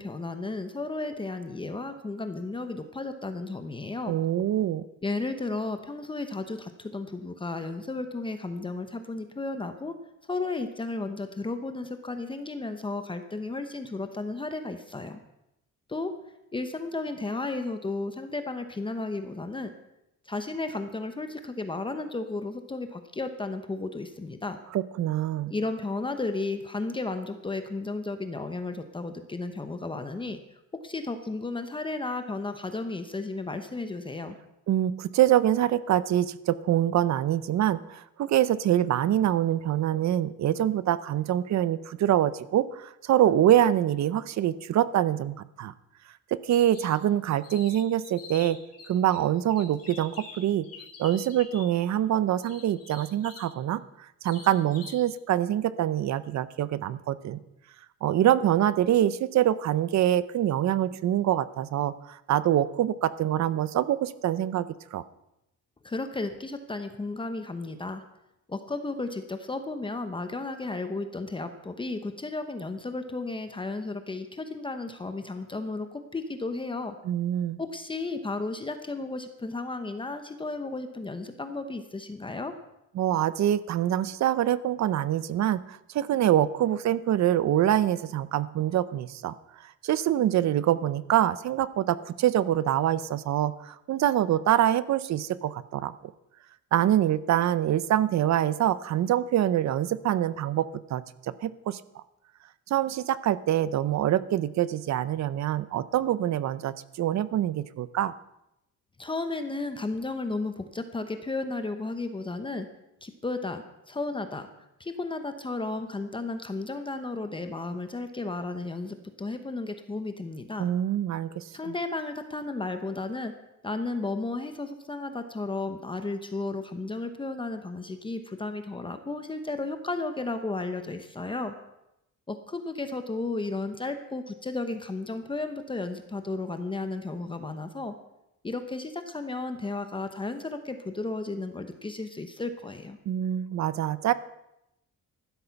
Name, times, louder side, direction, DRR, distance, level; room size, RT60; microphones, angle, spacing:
voice 1, 0.0-4.2 5.0-10.0 10.3-15.2 15.9-16.1 16.5-19.7 20.3-24.6 25.5-30.4 30.8-34.4 65.8-68.0 68.5-77.0 77.6-82.5 109.0-112.7 113.0-114.5 114.8-120.7 121.5-123.3 123.6-131.5 132.3-137.9 138.4-143.0, left 3 dB, 15° left, 8 dB, 0.9 m, -33 dB
voice 2, 4.1-4.9 24.7-25.5 34.7-45.7 46.3-48.6 48.9-50.7 51.0-53.8 54.2-57.4 58.0-65.0 77.0-77.6 83.0-89.3 89.8-96.1 96.7-102.0 102.7-108.1 120.6-121.7 143.1-144.1, right 11 dB, 60° right, 16 dB, 0.7 m, -25 dB
Birds in Cressent Beach Florida, 46.5-47.0 47.3-49.2 49.5-51.7 52.4-53.5 54.2-55.0, left 5 dB, 50° left, 4.1 m, -46 dB
15.0 x 12.5 x 5.8 m, 0.87 s
cardioid pair, 170°, 32 cm